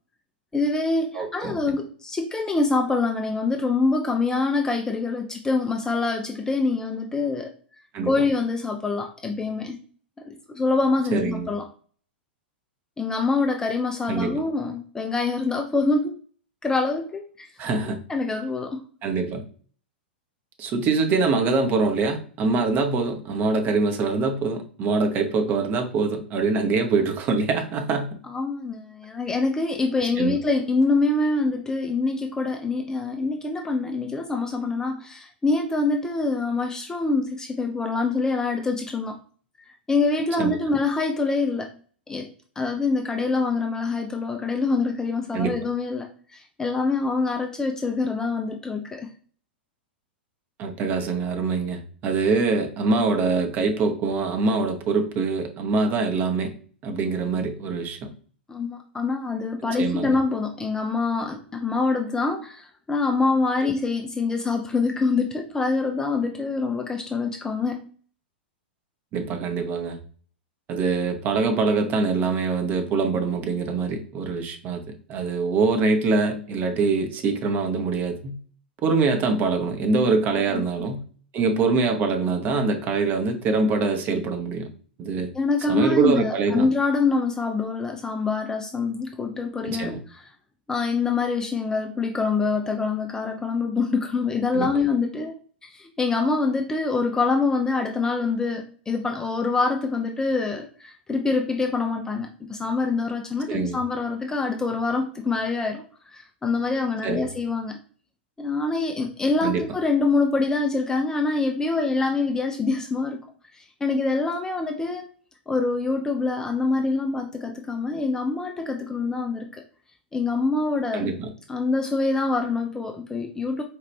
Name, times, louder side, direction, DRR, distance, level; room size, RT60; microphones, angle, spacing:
voice 1, 0.5-7.5 8.0-9.8 10.2-11.6 13.0-16.2 16.6-17.5 17.9-18.8 28.3-39.2 39.9-41.7 42.1-42.3 42.6-49.1 58.5-67.9 80.3-80.6 85.3-90.3 90.7-107.8 108.4-113.2 113.5-115.1 115.5-119.6 120.1-121.1 121.5-123.6, left 3 dB, 10° left, 3 dB, 0.4 m, -25 dB
voice 2, 1.1-1.6 7.9-8.1 11.1-11.5 14.1-14.4 17.6-18.0 19.0-19.4 20.6-28.1 30.2-30.4 40.4-40.6 45.3-45.6 50.6-56.5 56.8-58.1 59.8-60.2 63.6-63.7 69.1-70.0 70.7-74.8 75.1-78.4 78.8-81.0 81.3-84.7 85.0-85.3 85.7-86.7 89.6-90.0 94.5-94.7 103.5-103.8 107.0-107.3 109.4-109.6 120.9-121.3, right 4 dB, 30° right, 5 dB, 0.8 m, -24 dB
4.5 x 2.4 x 3.1 m, 0.43 s
figure-of-eight pair, 100°, 6 cm